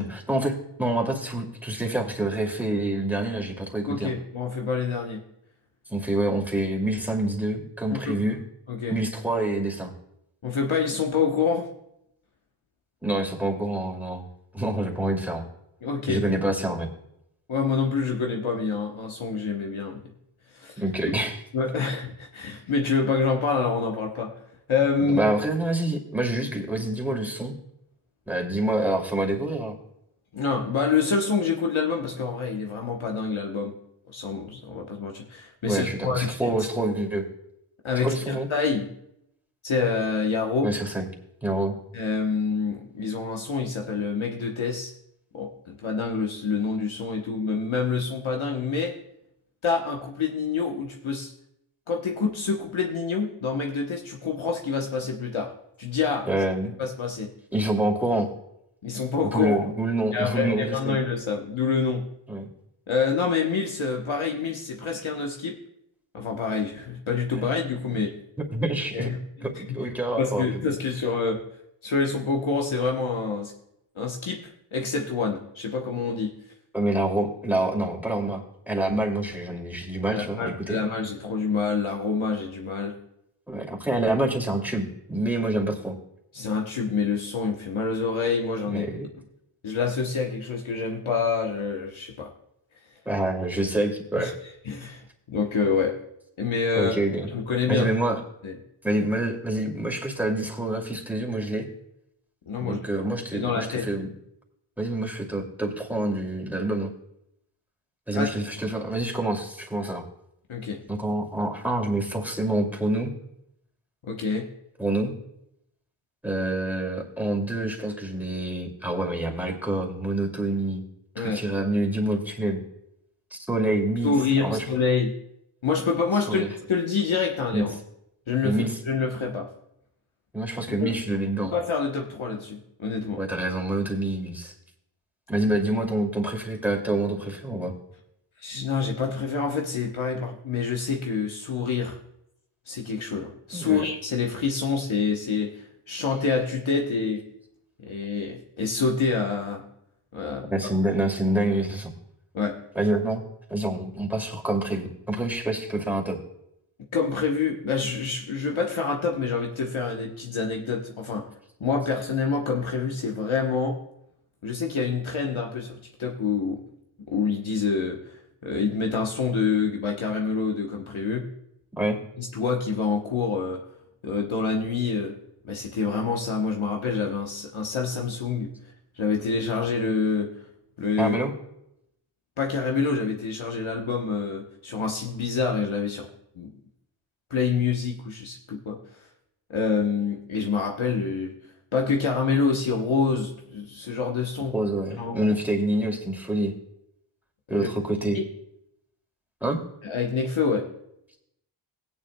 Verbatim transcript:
Non, en fait, non, on va pas tous tous les faire parce que Ref et le dernier, là, j'ai pas trop écouté, OK, hein. bon, on fait pas les derniers. On fait, ouais, on fait Mills un, Mills deux, comme On peut prévu, OK. Mills trois et Destin. On fait pas, ils sont pas au courant? Non, ils sont pas au courant, non. Non, j'ai pas envie de faire. OK. Je connais pas assez en vrai. Ouais, moi non plus, je connais pas, mais il y a un, un son que j'aimais bien. mais- Ok, ok. Ouais. Mais tu veux pas que j'en parle, alors on n'en parle pas. Euh, Bah après, non, vas-y. Moi, j'ai juste que. Vas-y, dis-moi le son. Bah, dis-moi. Alors, fais-moi découvrir, hein. Non, bah le seul son que j'écoute de l'album, parce qu'en vrai, il est vraiment pas dingue l'album. Ça, on, ça, on va pas se mentir. Mais Ouais, c'est je suis le son d'accord. C'est avec, trop, c'est trop vieux. C'est avec quoi le son, ça? Sirtai, tu sais, euh, Ouais, Yaro. sur cinq. Yaro. Euh, ils ont un son, il s'appelle Mec de Tess. Bon, pas dingue le, le nom du son et tout, même, même le son pas dingue, mais t'as un couplet de Nino où tu peux. s- Quand t'écoutes ce couplet de Nino dans Mec de Tess, tu comprends ce qui va se passer plus tard. Tu te dis, ah, ça Ouais. va se passer. Ils sont pas au courant. Ils sont pas au D'où le, courant. d'où le nom. Et D'où le après, nom, et parce maintenant ils que. le savent, d'où le nom. Ouais. Euh, non, mais Mills, euh, pareil, Mills, c'est presque un no-skip. Enfin, pareil, c'est pas du tout pareil, du coup, mais. Aucun Parce rapport. que, parce que sur, euh, sur Ils sont pas au courant, c'est vraiment un, un skip, except one. Je sais pas comment on dit. Ouais, mais la Roma. La... Non, pas la Roma. Elle a mal, moi j'ai j'en ai- j'ai du mal, tu vois, à Elle a l'écouter. mal, j'ai trop du mal. La Roma, j'ai du mal. Ouais, après, elle a mal, tu vois, c'est un tube. Mais moi, j'aime pas trop. C'est un tube, mais le son, il me fait mal aux oreilles. Moi, j'en ai. Mais Je l'associe à quelque chose que j'aime pas. Je, je sais pas. bah, je sais que. Ouais. Donc, euh, ouais. Mais euh, Ok, ok. tu me connais Vas-y, bien. mais moi. Vas-y, moi, vas-y, moi, je sais pas si t'as la discographie sous tes yeux, moi je l'ai. Non, moi, Donc, euh, moi, je c'est t'ai dans moi, la je t'ai tête. fait. Vas-y, moi, je fais top, top trois hein, du, de l'album, hein. Vas-y, moi, Ah, je te, je te fais. Vas-y, je commence. Je commence alors. ok. Donc, en, en un, je mets forcément Pour nous. Ok. Pour nous. Euh, en deux, je pense que je mets. Ah ouais, mais il y a Malcolm, Monotonie, Tout Ouais. ira mieux, dis-moi que tu m'aimes. Soleil, Mills. En Sourire, vrai, je- soleil. Moi, je peux pas. Moi, je te, Soleil. je te le dis direct, hein, Léon. Mills. Je ne le, Mais fais- Mills. je ne le ferai pas. Moi, je pense que Mills, je le mets Je peux pas dedans. faire de top trois là-dessus, honnêtement. Ouais, t'as raison, Monotonie, Mills. Vas-y, bah, dis-moi ton, ton préféré. T'as t'as au moins ton préféré, on va. Non, j'ai pas de préféré. En fait, c'est pareil. par- Mais je sais que sourire, c'est quelque chose. Sourire, Ouais. c'est les frissons, c'est c'est chanter à tue-tête et, et, et sauter à. à- Là, c'est une, din- non, c'est une dinguerie, ce son. Ouais. Vas-y, maintenant. Vas-y, on, on passe sur Comme prévu. Comme prévu, je sais pas si tu peux faire un top. Comme prévu, bah, je, je, je vais pas te faire un top, mais j'ai envie de te faire des petites anecdotes. Enfin, moi, personnellement, comme prévu, c'est vraiment. Je sais qu'il y a une trend un peu sur TikTok où, où ils disent. euh, euh, ils te mettent un son de bah, Caramello de comme prévu. Ouais. C'est toi qui vas en cours euh, euh, dans la nuit. euh, bah, c'était vraiment ça. Moi, je me rappelle, j'avais un, un sale Samsung. J'avais téléchargé le. le Caramello? Pas Caramello, j'avais téléchargé l'album euh, sur un site bizarre et je l'avais sur Play Music ou je sais plus quoi. Euh, et je me rappelle, euh, pas que Caramello, aussi Rose, ce genre de son. Rose, ouais. Genre, Même le feat avec Nino, c'était une folie. De l'autre côté. Hein? avec Nekfeu, ouais.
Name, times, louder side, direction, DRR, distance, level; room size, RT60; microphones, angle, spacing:
voice 1, 0.0-4.1 5.9-8.4 8.9-9.9 13.0-14.2 14.5-15.4 16.1-16.9 20.8-21.4 25.1-27.5 28.3-29.7 35.7-37.2 38.0-38.5 40.6-41.1 41.4-41.7 56.3-56.7 57.5-58.3 59.3-61.0 62.3-62.5 67.9-68.0 68.5-69.1 69.7-70.5 76.7-80.8 83.5-86.0 88.7-89.1 93.1-94.3 96.8-97.3 97.7-98.2 98.8-101.7 102.6-104.1 104.8-106.9 108.1-110.1 110.9-113.1 114.8-115.1 116.2-120.8 121.2-122.6 123.3-124.1 124.4-124.6 126.3-126.5 127.5-127.7 128.4-128.8 130.3-131.6 133.2-134.5 135.3-137.7 143.5-143.8 150.5-151.9 152.7-153.2 153.5-156.2 171.8-172.0 181.0-181.3 194.5-196.5 197.5-198.2 199.4-199.6, right 1 dB, 5° right, -1 dB, 2.5 m, -27 dB
voice 2, 3.9-5.2 7.9-8.2 8.7-9.0 10.4-11.7 15.8-16.2 17.5-20.0 20.5-20.7 21.5-24.3 24.7-25.2 30.3-33.7 34.1-36.5 37.8-38.9 39.6-40.7 41.9-44.9 45.3-49.0 49.6-51.3 51.9-55.5 55.8-56.3 56.8-57.3 58.8-59.7 60.1-62.1 62.9-65.6 66.1-68.1 68.9-69.2 69.8-69.9 70.2-71.4 71.8-73.5 74.0-76.3 80.1-82.9 86.3-88.8 89.6-92.3 94.2-94.3 94.7-96.0 96.4-97.0 97.3-97.9 98.4-98.6 102.5-102.8 103.3-103.9 108.1-108.3 110.5-110.8 114.0-114.5 121.1-121.4 124.0-125.1 125.6-127.7 128.3-129.5 130.7-131.0 131.4-133.2 138.4-142.0 142.7-147.2 147.8-149.6 150.1-150.5 152.3-152.6 156.9-161.3 161.6-163.8 164.4-166.6 167.1-171.3 172.2-173.6 174.0-175.1 175.4-178.5 178.9-180.3 180.8-181.2 182.4-186.1 186.4-186.5 187.3-188.8 189.5-191.3 191.7-194.5 195.0-195.2 197.5-197.7 198.1-198.2 199.8-200.7, left 5 dB, 70° left, 1 dB, 1.1 m, -27 dB
17.0 x 9.9 x 2.2 m, 0.78 s
cardioid pair, 50°, 49 cm